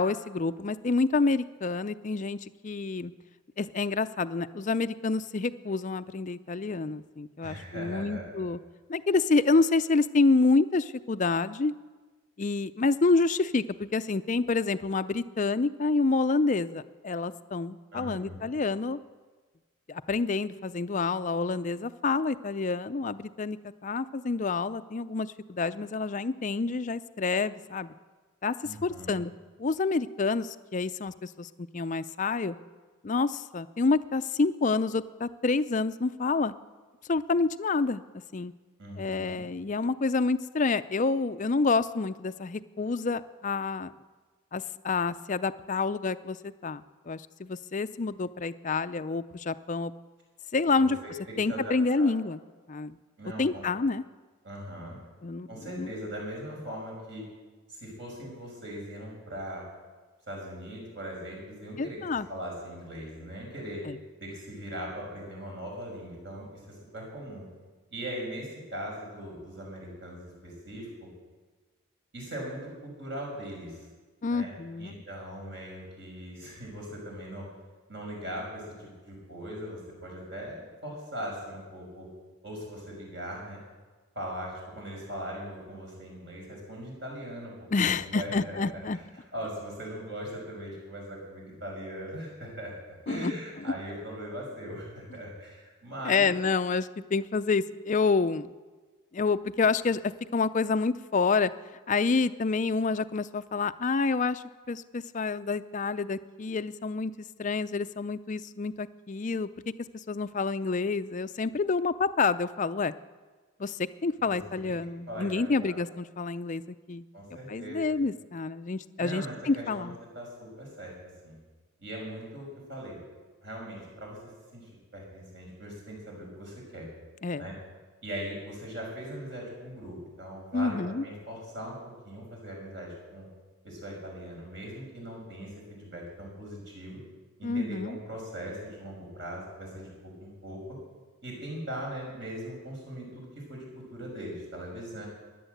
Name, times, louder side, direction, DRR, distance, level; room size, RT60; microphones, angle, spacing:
voice 1, 0.0-2.4 2.6-3.1 3.6-8.6 8.9-11.7 12.4-19.0 19.9-23.6 23.8-27.9 28.4-28.5 28.8-29.3 29.6-32.6 33.0-36.5 37.1-38.0 38.3-38.5 39.0-43.9 44.5-49.9 50.5-51.0 51.4-52.4 52.7-53.0 53.4-54.0 55.2-55.9 61.8-62.3 63.9-64.0 74.2-75.0 87.7-89.0 93.1-93.3 96.0-98.5 99.1-101.5 101.9-107.1 107.4-109.5 110.1-112.9 113.6-117.0 117.5-120.0 127.2-127.4 130.5-131.0 137.4-138.0, left 4 dB, 35° left, 13 dB, 0.4 m, -28 dB
voice 2, 7.4-8.5 17.9-18.4 28.6-29.2 38.8-39.5 50.8-52.1 53.2-53.6 54.4-55.0 55.5-57.2 57.7-59.6 60.3-63.8 64.2-67.5 67.9-71.1 72.1-73.8 74.3-77.5 77.9-82.1 82.4-83.6 84.1-88.8 89.3-92.7 93.1-96.3 114.2-114.4 115.1-115.8 117.1-118.0 119.0-120.9 121.2-121.4 121.8-123.0 123.4-124.2 124.5-126.9 127.4-127.6 128.0-131.8 132.0-133.3 133.6-137.0 137.4-140.8 141.2-145.1, equal, 55° right, -2 dB, 6.0 m, -40 dB
16.5 x 11.0 x 7.9 m, 1.3 s
head